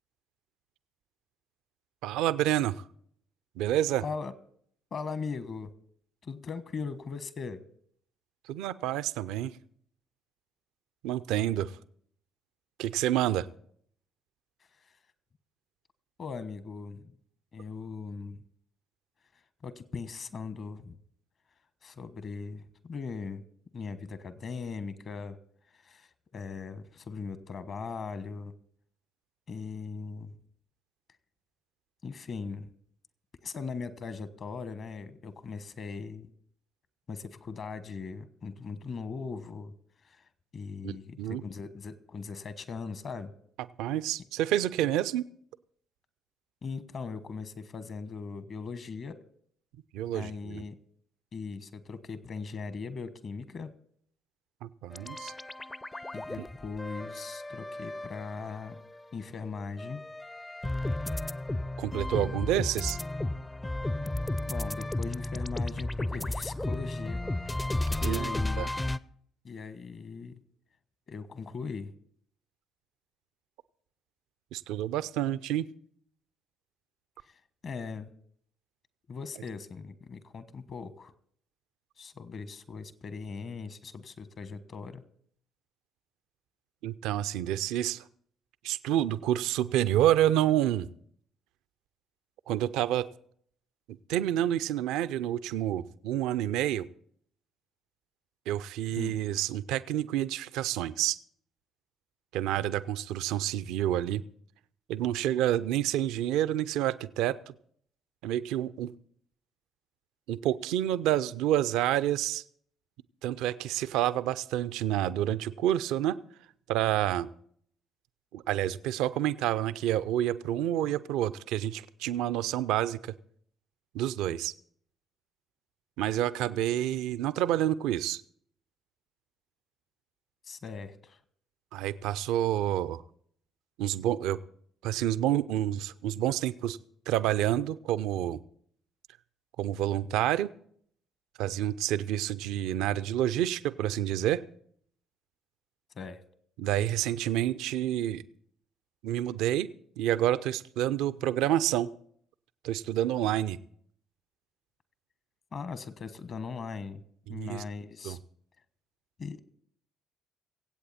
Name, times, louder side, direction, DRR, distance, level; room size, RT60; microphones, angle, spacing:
voice 1, 2.0-2.8 3.6-4.0 8.5-9.6 11.0-11.8 12.8-13.5 40.8-41.4 43.8-45.2 49.9-50.6 54.6-55.3 61.8-63.0 68.0-68.7 74.5-75.7 86.8-88.0 88.6-90.9 92.5-93.1 93.9-96.9 98.5-101.2 102.3-104.2 104.9-107.4 108.2-108.9 110.3-112.4 113.2-116.2 116.7-117.3 118.3-123.1 123.9-124.5 126.0-128.2 131.7-133.0 133.8-134.4 134.8-136.8 137.1-138.4 139.6-140.5 141.4-144.4 146.6-148.2 149.0-149.7 150.0-151.9 152.6-153.6 157.3-157.6 158.0-158.2, right 12 dB, 70° right, 16 dB, 0.4 m, -28 dB
voice 2, 4.0-4.3 4.9-5.7 6.2-7.6 16.2-17.2 17.5-18.4 19.6-21.0 21.8-23.4 23.7-25.4 25.7-28.5 29.5-30.3 32.0-32.7 33.4-36.3 37.1-39.7 40.0-40.2 40.5-43.3 46.6-49.2 50.1-50.8 51.3-53.7 56.1-58.8 59.1-60.0 64.4-67.2 68.0-68.8 69.4-70.4 71.1-71.9 77.2-78.1 79.1-81.1 82.0-85.0 99.0-99.2 130.4-131.2 145.9-146.2 155.5-157.0 157.3-158.2 159.2-159.4, left 5 dB, 50° left, 13 dB, 1.3 m, -39 dB
sound 1, 54.9-59.0 59.4-69.0, left 1 dB, 15° left, 0.5 m, -34 dB
24.0 x 8.4 x 4.2 m, 0.63 s
hypercardioid pair, 50°, 0 cm